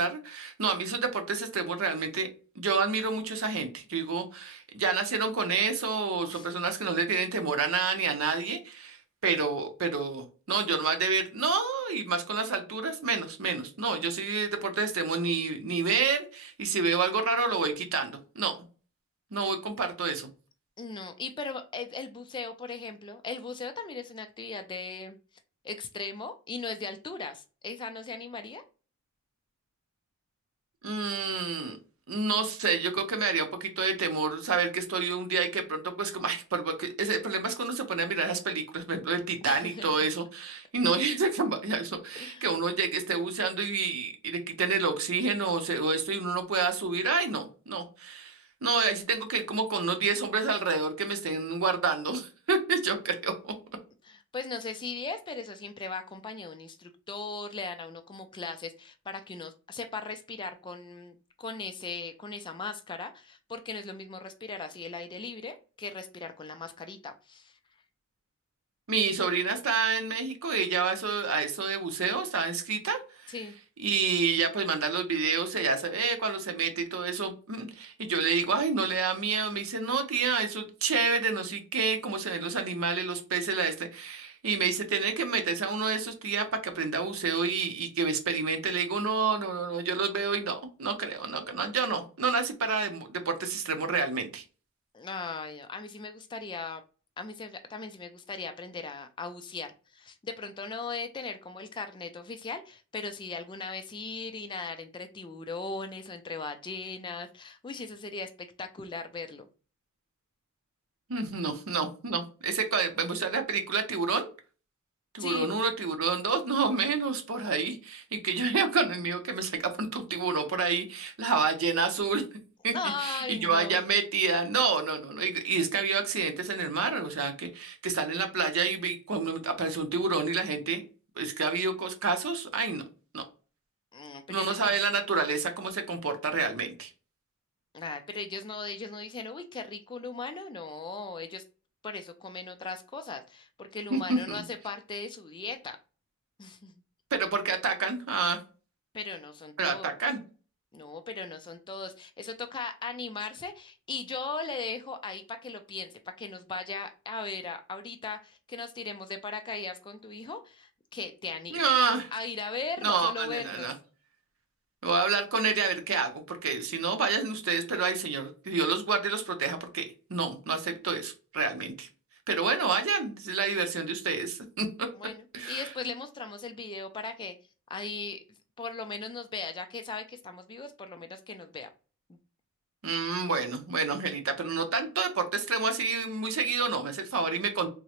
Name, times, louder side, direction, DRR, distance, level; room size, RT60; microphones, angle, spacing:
voice 1, 0.0-2.3 2.6-9.0 9.2-18.5 19.3-20.3 30.8-31.8 32.1-53.5 68.9-73.3 73.8-94.4 111.1-114.3 115.1-122.2 122.6-130.8 131.2-132.8 133.1-133.2 134.3-136.9 143.9-144.4 147.1-148.4 149.6-150.2 161.5-162.1 162.8-163.7 164.8-169.8 170.1-171.9 172.3-174.9 175.3-175.7 182.8-187.7, right 4 dB, 85° right, 6 dB, 0.7 m, -29 dB
voice 2, 20.8-25.2 25.6-28.6 39.4-40.1 42.2-42.4 54.0-67.5 73.3-73.5 94.9-96.8 97.2-109.5 115.2-115.5 122.7-123.8 133.9-134.7 137.7-141.4 141.8-145.8 146.4-146.7 148.9-149.9 150.7-161.7 162.1-163.7 175.0-177.3 177.7-178.2 178.6-181.7, left 4 dB, 20° left, 8 dB, 0.3 m, -38 dB
3.6 x 2.1 x 2.9 m, 0.35 s
head